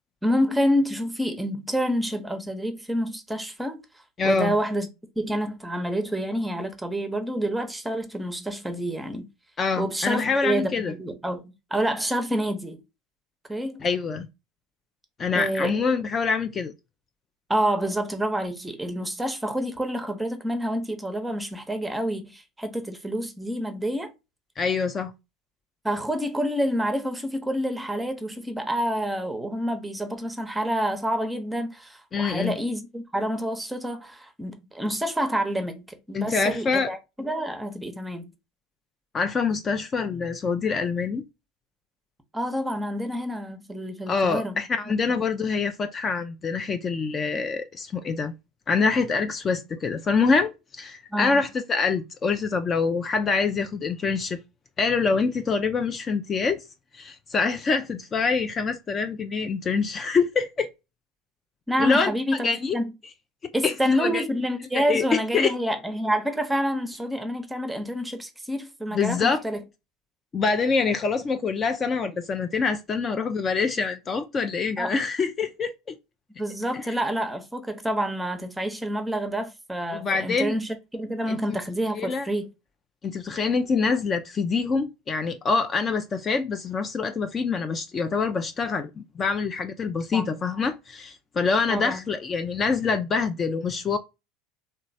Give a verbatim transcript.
ممكن تشوفي internship أو تدريب في مستشفى، وده اه. واحدة صاحبتي كانت عملته، يعني هي علاج طبيعي برضو، ودلوقتي اشتغلت في المستشفى دي يعني، اه انا وبتشتغل في بحاول اعمل عيادة كده. برضو، أو أو لأ بتشتغل في نادي. اوكي. ايوه انا اه. عموما بحاول اعمل كده. آه، بالظبط، برافو عليكي. المستشفى خدي كل خبرتك منها وانتي طالبة، مش محتاجة قوي حتة الفلوس دي ماديا. ايوه صح. فخدي كل المعرفة وشوفي كل الحالات، وشوفي بقى وهم بيظبطوا مثلا حالة صعبة جدا، وحالة امم. ايزي، وحالة متوسطة. مستشفى هتعلمك، انت بس ال- عارفه العيادة هتبقي تمام. عارفه مستشفى السعودي الالماني؟ اه طبعا، عندنا هنا في ال- في اه القاهرة. احنا عندنا برضو هي فاتحه عند ناحيه ال اسمه ايه ده، عند ناحيه اليكس ويست كده. فالمهم انا اه. رحت سألت قلت طب لو حد عايز ياخد internship، قالوا لو انتي طالبة مش في امتياز ساعتها تدفعي خمس تلاف جنيه internship. نعم اللي يا هو انتوا حبيبي، طب مجانين. استنى، انتوا استنوني في مجانين ولا الامتياز ايه؟ وانا جاية. هي هي على فكرة فعلا السعودي الألماني بتعمل انترنشيبس كتير في مجالات بالظبط. مختلفة. وبعدين يعني خلاص ما كلها سنة ولا سنتين هستنى واروح ببلاش؟ يعني انتوا عبطوا ولا ايه يا جماعة؟ اه بالظبط، لا لا فكك طبعا، ما تدفعيش المبلغ ده في في وبعدين انترنشيب، كده كده ممكن انتي تاخديها فور متخيلة فري. انت متخيله ان انت نازله تفيديهم؟ يعني اه انا بستفاد بس في نفس الوقت بفيد، ما انا بشت... يعتبر بشتغل بعمل الحاجات البسيطه، صح. فاهمه؟ فلو انا طبعا. داخله يعني نازله اتبهدل ومشوار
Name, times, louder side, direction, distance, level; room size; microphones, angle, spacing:
voice 1, 0.2-3.8 4.2-4.9 5.2-9.3 9.8-12.8 13.5-13.8 15.3-15.8 17.5-24.1 25.8-38.3 42.3-44.6 44.8-44.9 51.1-51.4 61.7-62.9 63.5-69.6 74.8-75.0 76.4-82.5 90.1-90.4 91.7-92.0, equal, 10° right, 0.7 m, -28 dB
voice 2, 4.2-4.6 9.6-10.9 13.8-14.3 15.2-16.7 24.6-25.1 32.1-32.6 36.1-36.9 39.1-41.2 44.1-48.3 48.7-54.4 54.8-56.6 56.9-60.7 61.8-62.1 62.4-62.8 63.6-64.2 64.7-65.0 65.3-65.5 68.9-69.4 70.3-76.0 76.7-76.8 79.9-80.5 81.3-81.4 81.9-82.3 83.0-94.0, left 5 dB, 30° left, 0.4 m, -25 dB
3.0 x 2.2 x 2.6 m
hypercardioid pair, 75°, 0 cm